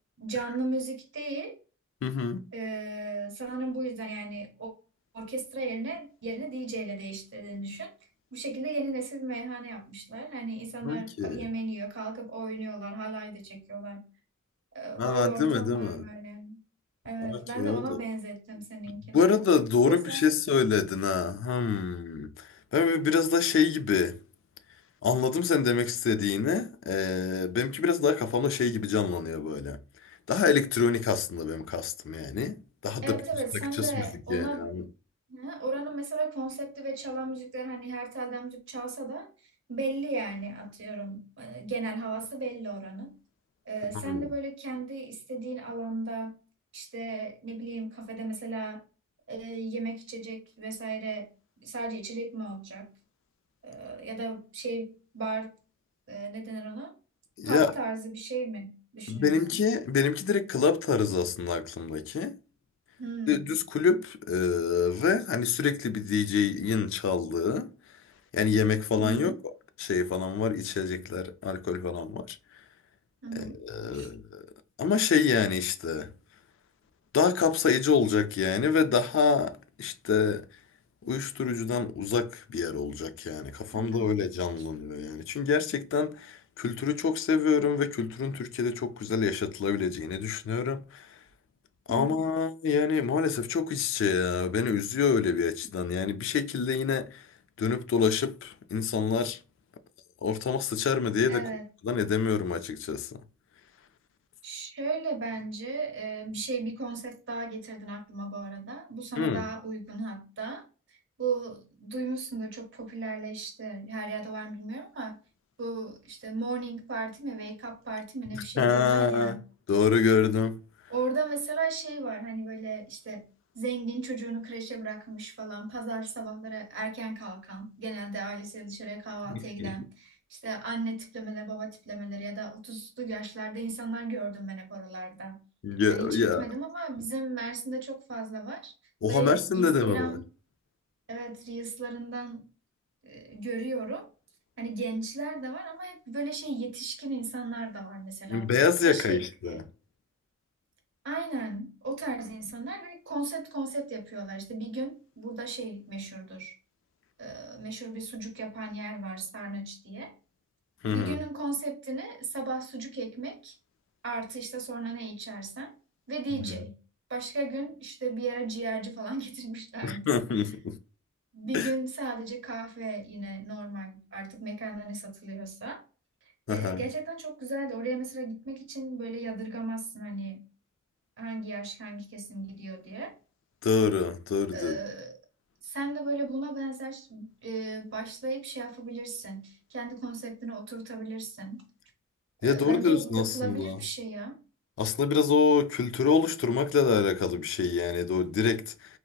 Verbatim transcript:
Canlı müzik değil. Hı hı. Ee, sanırım bu yüzden yani o orkestra yerine yerini D J ile değiştirdiğini düşün. Bu şekilde yeni nesil bir meyhane yapmışlar. Hani insanlar ka- Okey. yemeğini yiyor, kalkıp oynuyorlar, halay da çekiyorlar. Ee, öyle bir Ha, değil mi, değil ortam var mi? böyle. Evet, ben Okey, de o ona da. benzettim Bu seninkini. arada Bir de doğru bir şey sen söyledin ha. Hmm. Ben böyle biraz da şey gibi anladım sen demek istediğini. Ee, benimki biraz daha kafamda şey gibi canlanıyor böyle. Daha elektronik aslında benim kastım yani. Daha da Evet evet bir sen cız de müzik yani. ona. Hı, oranın mesela konsepti ve çalan müzikler hani her telden müzik çalsa da belli yani atıyorum. E, genel havası belli oranın. E, sen de Hmm. böyle kendi istediğin alanda işte ne bileyim kafede mesela e, yemek içecek vesaire sadece içecek mi olacak? E, ya da şey bar e, ne denir ona? Pub Ya tarzı bir şey mi düşünüyorsun? benimki benimki direkt club tarzı aslında aklımdaki. Dü- Hmm. Düz kulüp e, ve hani sürekli bir D J'in çaldığı. Yani yemek Hı falan hı. yok. Şey falan var, içecekler, alkol falan var. Hı Ee, hı. ama şey yani işte daha kapsayıcı olacak yani ve daha işte uyuşturucudan uzak bir yer olacak yani. Hı Kafamda hı. öyle canlanıyor yani. Çünkü gerçekten kültürü çok seviyorum ve kültürün Türkiye'de çok güzel yaşatılabileceğini düşünüyorum. Hı hı. Ama yani maalesef çok iç içe ya. Beni üzüyor öyle bir açıdan. Yani bir şekilde yine dönüp dolaşıp insanlar ortama sıçar mı diye de Evet. korkudan edemiyorum açıkçası. Şöyle bence e, bir şey bir konsept daha getirdin aklıma bu arada. Bu sana Hmm. daha uygun hatta. Bu duymuşsundur çok popülerleşti. Her yerde var mı bilmiyorum ama bu işte morning party mi wake up party mi ne bir şey diyorlar Ha, ya. doğru gördüm. Orada mesela şey var hani böyle işte zengin çocuğunu kreşe bırakmış falan pazar sabahları erken kalkan genelde ailesiyle dışarıya kahvaltıya giden işte anne tiplemeleri baba tiplemeleri ya da otuzlu yaşlarda insanlar gördüm ben hep oralarda. Ya, Ben hiç ya. gitmedim ama bizim Mersin'de çok fazla var. Oha, Böyle Mersin'de de mi var? Instagram evet Reels'larından e, görüyorum. Hani gençler de var ama hep böyle şey yetişkin insanlar da var mesela. Beyaz Ve yaka şey işte. aynen o tarz insanlar böyle konsept konsept yapıyorlar. İşte bir gün burada şey meşhurdur. Ee, meşhur bir sucuk yapan yer var Sarnıç diye. Hı Bir hı. günün konseptini sabah sucuk ekmek artı işte sonra ne içersen ve D J. Başka gün işte bir yere ciğerci falan getirmişlerdi. Bir gün sadece kahve yine normal artık mekanda ne satılıyorsa. Ee, Aha. gerçekten çok güzeldi. Oraya mesela gitmek için böyle yadırgamazsın hani hangi yaş hangi kesim gidiyor diye. Doğru, doğru diyorsun. Ee, sen de böyle buna benzer e, başlayıp şey yapabilirsin. Kendi konseptini oturtabilirsin. Ya Ee, doğru bence diyorsun yapılabilir bir aslında. şey ya. Aslında biraz o kültürü oluşturmakla da alakalı bir şey yani. O direkt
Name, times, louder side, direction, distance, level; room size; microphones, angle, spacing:
voice 1, 0.2-1.6 2.5-4.7 5.1-7.9 8.3-14.1 14.7-16.6 17.0-19.3 19.8-20.2 33.0-34.8 35.3-39.3 39.7-43.1 43.7-46.3 46.7-48.8 49.3-51.3 51.6-52.9 53.6-55.5 56.1-56.9 57.4-59.4 63.0-63.5 69.0-69.3 73.2-73.6 73.9-74.1 83.7-84.2 91.9-92.1 101.3-101.7 104.4-110.6 111.2-115.2 115.6-119.4 120.9-123.3 123.5-135.4 135.9-138.7 139.1-140.2 141.1-142.5 143.0-144.1 144.6-148.5 148.8-149.6 151.0-156.5 157.2-160.1 160.9-163.6 164.0-165.7 166.1-166.8 167.1-170.2 171.3-175.8 176.5-180.4 181.2-183.1 184.5-185.1 185.6-191.6 192.4-194.4, right 3 dB, 60° right, 0.9 m, -35 dB
voice 2, 2.0-2.4 10.8-11.5 15.0-16.0 17.2-18.0 19.1-22.3 22.7-24.2 25.0-29.8 30.3-32.6 32.8-33.2 33.7-34.0 34.3-34.8 44.0-44.3 57.4-57.7 59.1-62.4 63.3-67.7 68.3-69.3 69.8-72.4 73.4-74.4 74.8-76.1 77.1-80.4 81.0-91.1 91.9-97.2 97.6-99.4 100.2-101.5 101.8-103.2 109.2-109.4 118.3-119.4 119.7-120.6 129.3-129.7 135.6-136.4 139.0-140.2 148.3-149.6 160.8-161.2 166.4-166.5 169.8-170.8 171.5-171.7 176.5-176.8 183.6-184.8 192.4-193.8 194.8-198.6, left 6 dB, 65° left, 0.3 m, -26 dB
3.9 x 2.0 x 2.3 m
head